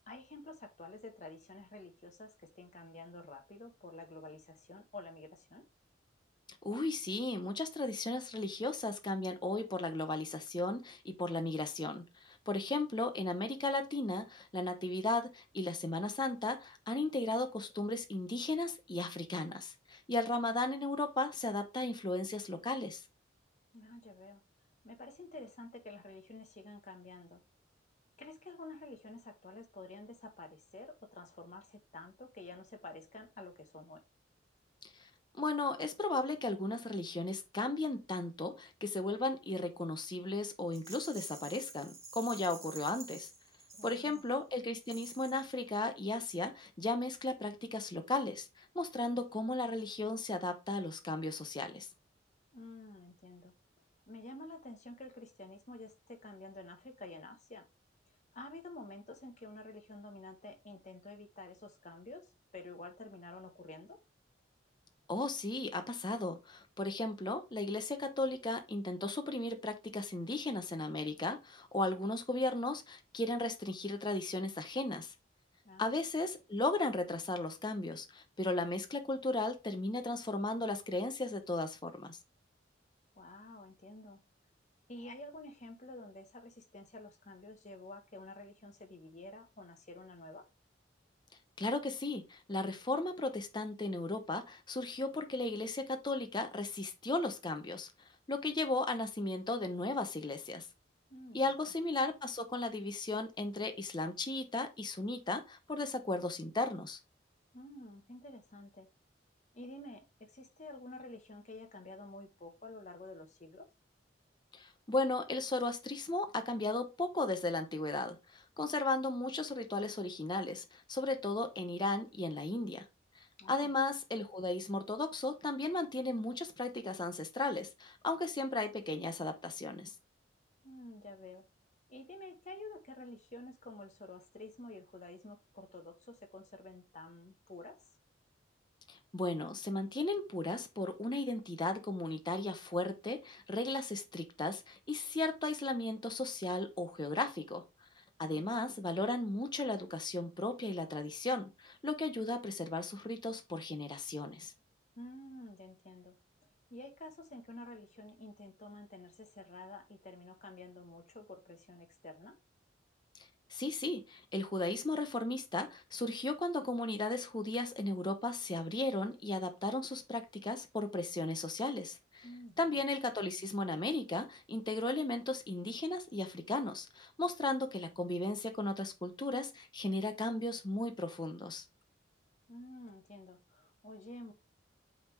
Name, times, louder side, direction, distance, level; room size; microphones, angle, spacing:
voice 1, 0.1-5.6 23.7-24.4 24.8-27.4 28.2-34.0 43.8-44.2 52.5-53.5 54.1-57.7 58.3-64.0 75.6-75.9 83.1-84.2 84.9-90.5 101.1-101.4 107.5-108.9 109.5-113.7 123.4-123.7 130.6-131.5 131.9-137.8 148.2-148.5 155.0-156.2 156.7-162.3 172.2-172.8 182.5-184.3, left 2 dB, 40° left, 1.2 m, -50 dB
voice 2, 6.6-23.0 34.8-35.1 35.4-43.3 43.8-51.9 65.1-75.1 75.8-82.2 91.6-97.9 98.3-100.7 101.3-107.0 114.5-122.9 123.2-129.9 138.9-147.6 148.2-154.5 163.5-172.3 172.6-181.6, left 2 dB, 25° left, 0.8 m, -36 dB
Rattle, 40.7-44.4 44.8-45.5, right 3 dB, 15° right, 1.3 m, -50 dB
8.4 x 3.6 x 3.3 m
head